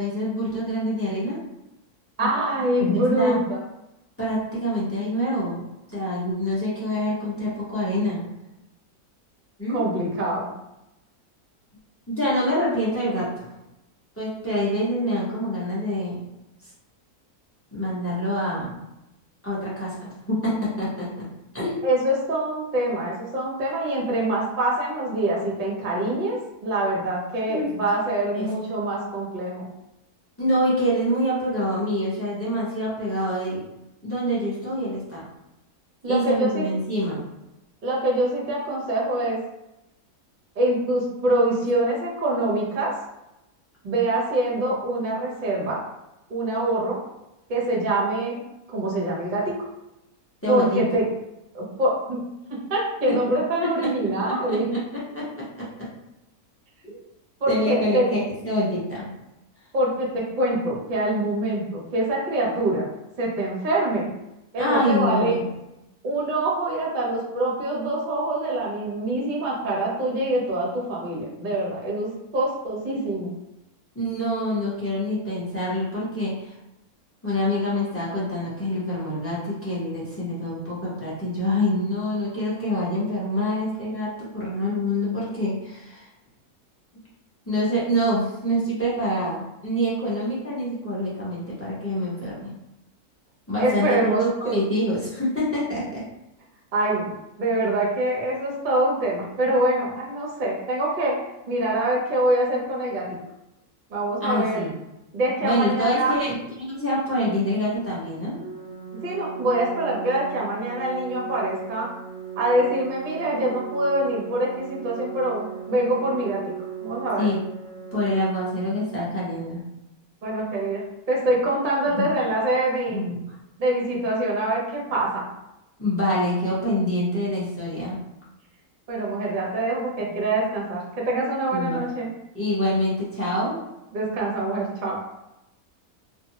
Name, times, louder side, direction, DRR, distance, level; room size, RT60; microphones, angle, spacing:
voice 1, 0.0-1.4 2.2-2.3 2.8-3.4 4.2-5.6 5.9-8.3 9.6-9.8 12.1-13.5 14.2-16.2 17.7-18.8 19.4-21.3 21.5-21.8 27.5-27.7 28.3-28.5 30.4-33.7 34.0-35.3 36.1-37.3 50.4-50.8 53.1-53.2 53.6-53.9 54.5-55.9 56.8-57.0 57.5-59.1 64.6-65.4 73.9-76.5 77.2-86.1 87.5-92.5 93.5-96.0 104.2-104.7 105.4-108.4 117.2-117.4 117.9-119.7 121.9-122.1 122.9-123.2 125.8-128.0 131.5-131.8 132.3-133.6, equal, 15° left, -8 dB, 0.6 m, -26 dB
voice 2, 2.2-3.6 9.7-10.5 21.8-29.7 36.0-36.7 37.8-39.4 40.6-42.9 43.8-45.8 46.3-47.0 47.5-48.4 48.7-49.4 50.5-51.0 51.5-52.2 52.5-54.7 57.4-58.1 59.7-62.9 63.2-64.1 64.5-65.4 66.0-73.3 93.6-94.6 96.7-97.1 97.4-101.2 101.5-103.1 103.9-104.7 105.1-106.1 109.0-111.9 112.4-116.5 116.8-117.3 120.2-123.0 123.6-125.3 128.9-132.1 133.9-135.0, right 1 dB, 45° right, -4 dB, 0.7 m, -24 dB
Organ, 108.3-119.3, right 8 dB, 60° left, 1.0 m, -37 dB
2.6 x 2.3 x 2.8 m, 0.91 s
omnidirectional pair, 1.6 m